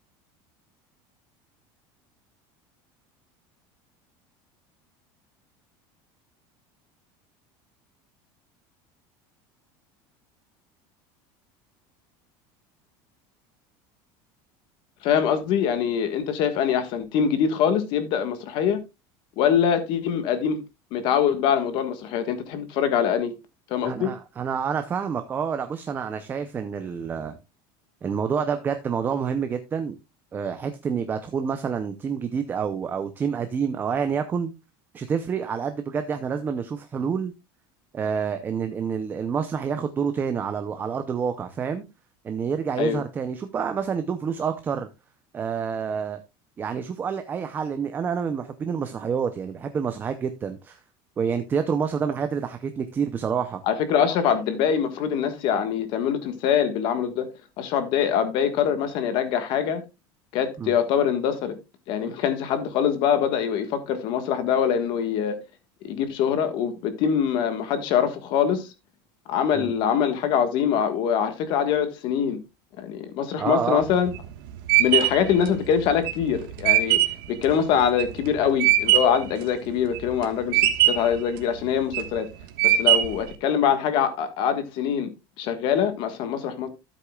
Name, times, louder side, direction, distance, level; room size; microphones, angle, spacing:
voice 1, 15.0-18.8 19.4-20.6 20.9-23.3 23.7-24.1 42.8-43.0 53.7-57.3 57.6-59.8 60.3-61.6 61.9-65.4 65.8-68.7 69.3-72.4 72.8-74.1 74.8-77.0 77.3-82.3 82.6-85.1 85.4-86.7, left 8 dB, 45° left, 1.5 m, -24 dB
voice 2, 23.8-27.4 28.0-30.0 30.3-34.5 34.9-37.3 37.9-41.8 42.2-44.9 45.3-46.2 46.6-50.8 51.2-53.6 60.6-60.7 69.5-69.7 73.4-73.8, right 6 dB, 15° right, 0.6 m, -28 dB
sound 1, 73.8-79.3 79.7-80.2 80.5-81.2 81.7-82.2 82.6-83.3, right 13 dB, 85° right, 1.4 m, -21 dB
13.0 x 8.1 x 2.3 m
cardioid pair, 175°, 11 cm